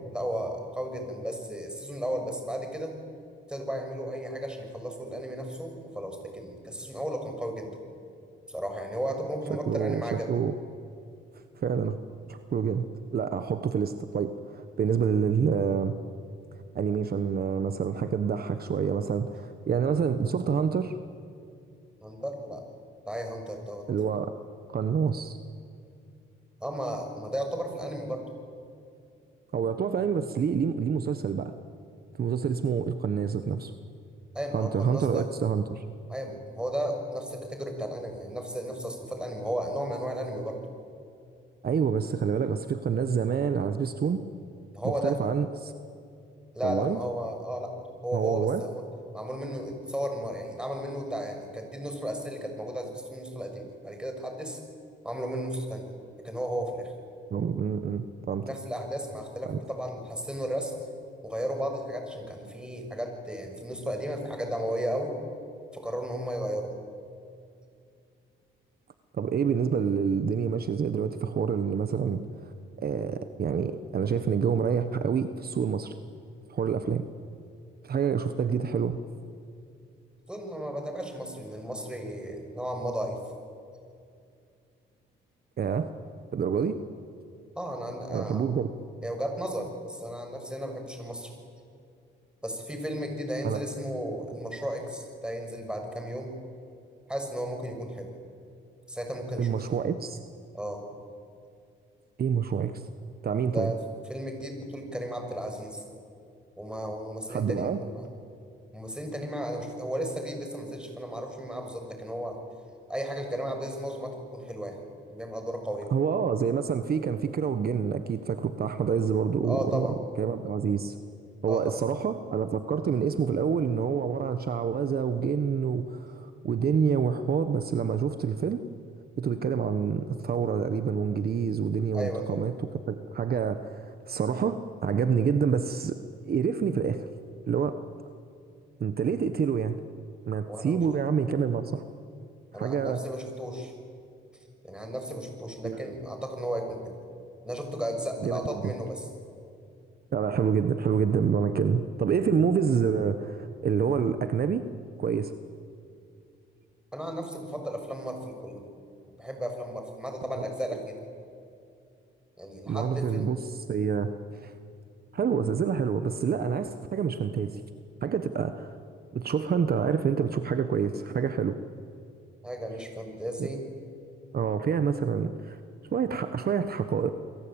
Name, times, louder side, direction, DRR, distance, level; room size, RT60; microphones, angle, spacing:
voice 1, 0.1-2.9 3.5-7.8 8.5-10.3 22.0-22.6 23.1-23.9 26.6-28.2 34.3-35.3 36.1-40.6 44.7-45.2 46.5-47.7 48.0-48.8 49.1-54.6 55.0-55.8 56.2-56.9 58.4-60.7 61.2-65.1 65.7-66.7 80.3-83.2 87.6-88.5 89.0-91.3 92.4-96.3 97.1-98.1 98.9-99.6 100.5-100.8 103.4-103.8 104.1-105.8 106.6-108.0 108.7-112.4 112.9-114.8 115.1-115.9 119.4-120.0 121.5-121.8 131.9-132.4 140.5-140.8 142.5-143.7 144.6-146.9 147.4-149.0 156.9-158.6 159.2-161.0 162.4-163.3 172.4-173.7, equal, 5° right, 4 dB, 6.8 m, -34 dB
voice 2, 9.7-10.5 11.6-12.0 12.3-15.9 16.7-21.0 23.9-24.3 24.7-25.4 29.5-31.5 32.2-33.7 34.5-35.8 41.6-44.2 44.8-45.7 46.6-47.0 48.1-48.6 57.3-58.5 59.5-59.6 69.1-75.9 76.5-77.0 77.8-79.0 85.6-85.9 86.3-86.8 88.1-88.7 93.4-93.6 99.4-100.2 102.2-102.8 103.2-103.7 107.3-107.8 115.9-120.9 121.4-128.6 129.2-136.0 136.2-137.1 137.5-137.8 138.8-139.8 140.3-141.8 142.5-143.0 145.6-145.9 148.2-148.7 150.1-154.6 155.0-155.3 160.3-160.4 160.7-160.8 162.7-164.5 165.1-167.6 168.0-168.7 169.1-171.6 173.4-173.5 174.3-177.1, right 7 dB, 50° right, 10 dB, 1.3 m, -27 dB
29.0 x 22.0 x 9.0 m, 2.5 s
cardioid pair, 90°, 20 cm